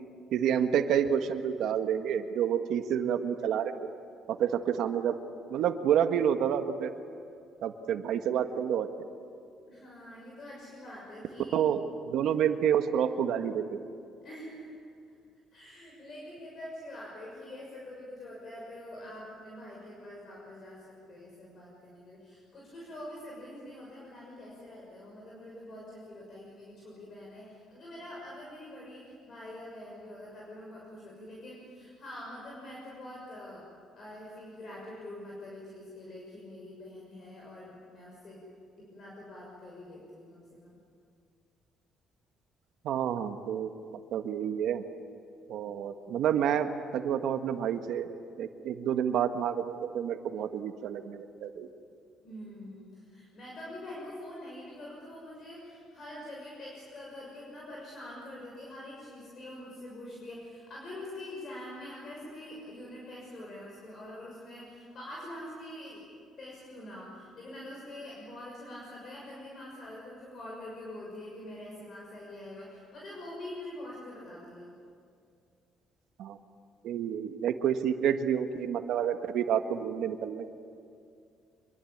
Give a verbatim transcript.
किसी एमटेक का ही क्वेश्चन डाल देंगे जो वो थीसिस में अपनी चला रहे हैं, और फिर सबके सामने जब मतलब बुरा फील होता था तो फिर तब फिर भाई से बात कर लो। और हाँ ये तो अच्छी बात है कि तो दोनों मिल के उस प्रॉफ को गाली देते थे। लेकिन ये तो अच्छी बात है कि ऐसा कभी कुछ होता है तो आप अपने भाई के पास वापस जा सकते हो ये सब बात करने के लिए। कुछ कुछ लोगों के सिबलिंग्स नहीं होते हैं, पता नहीं कैसे रहते हैं वो, मतलब मुझे तो बहुत अच्छा फील होता है कि मेरी छोटी बहन है, तो मेरा अगर मेरी बड़ी भाई या बहन भी होता तब भी मैं बहुत खुश होती। लेकिन हाँ मतलब मैं तो बहुत आई फील ग्रैटिट्यूड मतलब इस चीज़ के लिए कि मेरी बहन है और मैं उससे इतना तो बात कर ही लेती हूँ कम से कम। हाँ हाँ, तो मतलब यही है। और मतलब मैं सच बताऊँ अपने भाई से एक, एक दो दिन बाद ना करूँ तो फिर मेरे को बहुत अजीब सा लगने लगता है। हम्म, मैं तो अपनी बहन को फोन नहीं भी करूँ तो वो मुझे हर जगह टेक्स्ट कर करके इतना परेशान कर देती है, हर एक चीज़ के लिए वो मुझसे पूछती है। अगर उसके एग्जाम में अगर ऐसे कोई यूनिट टेस्ट हो रहे हैं उसके, और अगर उसमें पाँच मार्क्स की टेस्ट क्यों ना हो, लेकिन अगर उसके बहुत अच्छे मार्क्स आते हैं या गंदे मार्क्स आते हैं तो मुझे कॉल करके बोलती है कि मेरे ऐसे मार्क्स आए, ये आए हुए हैं। मतलब वो भी मुझे बहुत चीज़ें बताती है। हाँ, यही लाइक कोई सीक्रेट्स भी हो कि मतलब अगर कभी रात को घूमने निकलना है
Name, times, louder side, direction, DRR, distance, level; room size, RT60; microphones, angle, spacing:
voice 1, 0.3-3.9 4.3-5.1 5.5-6.9 7.6-8.9 11.5-13.6 42.8-43.7 44.1-44.8 45.5-48.1 48.4-51.7 76.2-76.4 76.8-80.5, right 9 dB, 70° right, 7 dB, 1.5 m, -29 dB
voice 2, 9.7-11.7 12.2-12.3 14.2-14.8 15.1-15.2 15.5-33.6 34.0-38.4 38.8-40.8 52.2-66.0 66.4-74.7, left 1 dB, 40° left, -4 dB, 6.6 m, -45 dB
25.0 x 23.0 x 8.8 m, 2.4 s
cardioid pair, 135°, 0 cm